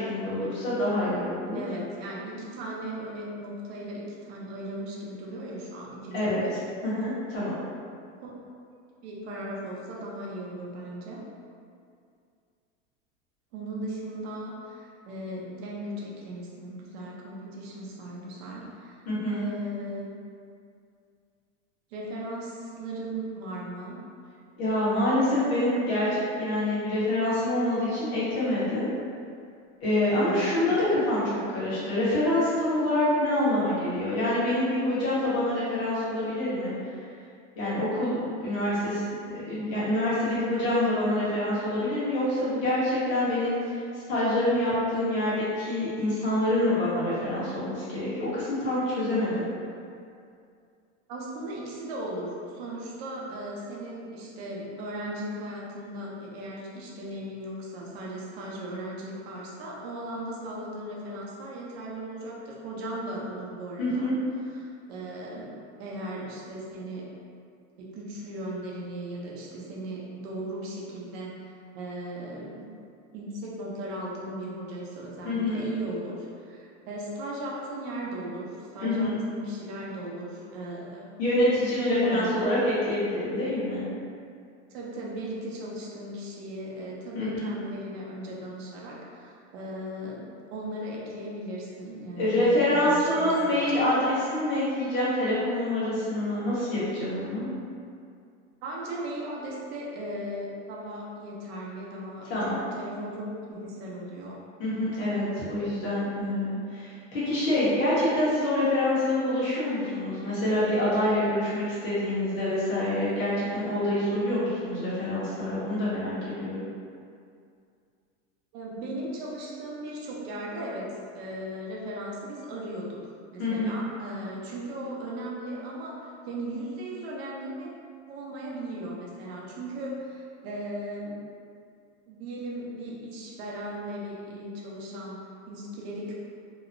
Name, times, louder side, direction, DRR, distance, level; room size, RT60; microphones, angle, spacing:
voice 1, 0.0-1.6 6.1-6.4 6.8-7.5 19.1-19.4 24.6-28.9 29.8-36.7 37.6-39.0 39.5-49.5 63.8-64.1 75.2-75.6 78.8-79.1 81.2-83.9 87.1-87.5 92.2-97.5 102.3-102.6 104.6-116.6 123.4-123.7, left 1 dB, 40° left, -10 dB, 1.1 m, -26 dB
voice 2, 1.5-6.6 8.2-8.3 9.0-11.2 13.5-19.0 19.3-20.1 21.9-24.0 30.2-30.6 51.1-64.1 64.5-65.5 65.8-67.1 67.8-72.7 73.1-81.1 82.0-82.4 84.7-93.6 98.6-104.4 118.5-127.7 128.1-131.2 132.1-136.1, right 1 dB, 55° right, -3 dB, 0.6 m, -37 dB
2.9 x 2.0 x 2.5 m, 2.3 s
supercardioid pair, 155°, 37 cm